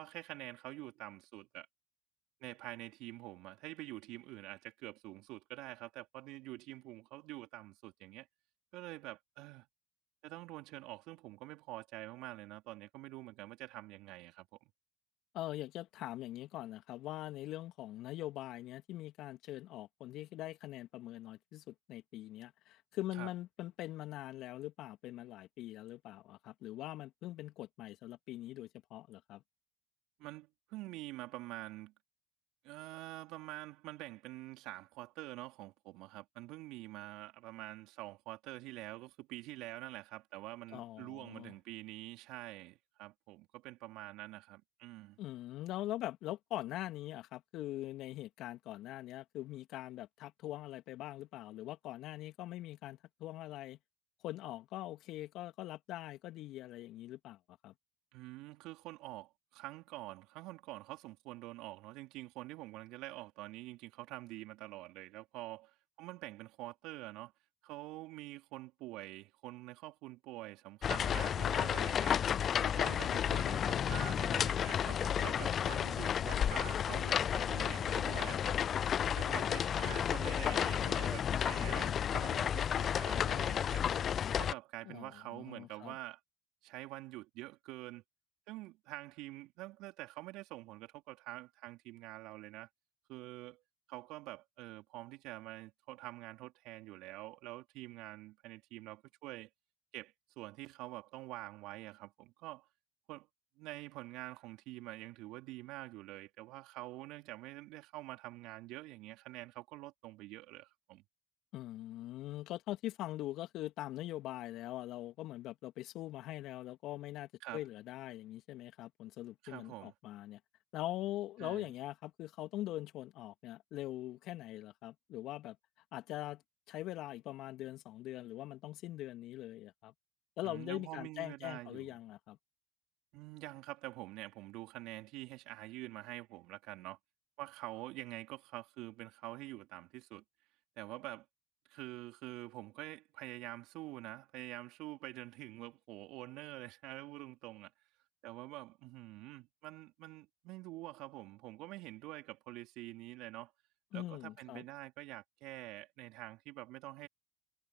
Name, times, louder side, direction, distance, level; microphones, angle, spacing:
voice 1, 0.0-1.7 2.4-8.3 8.7-9.7 10.2-14.5 23.1-23.3 30.2-31.9 32.6-45.2 58.1-67.3 67.6-72.2 72.6-78.6 79.2-83.8 84.4-86.2 86.6-88.0 88.5-92.7 93.1-93.6 93.9-99.5 99.9-102.7 103.1-103.3 103.6-111.0 117.4-117.6 119.4-119.9 121.4-121.7 130.4-132.0 133.1-137.0 137.4-140.2 140.8-141.3 141.7-147.7 148.2-153.5 153.9-157.1, right 19 dB, 70° right, 4.2 m, -47 dB
voice 2, 15.3-29.4 40.7-41.5 45.2-53.8 54.2-57.7 73.0-73.9 84.8-86.0 111.5-120.4 120.7-125.6 125.9-126.4 126.7-129.9 130.4-132.4 153.9-154.6, left 15 dB, 65° left, 3.1 m, -43 dB
sound 1, 70.8-84.5, left 8 dB, 50° left, 0.4 m, -32 dB
hypercardioid pair, 60°, 0 cm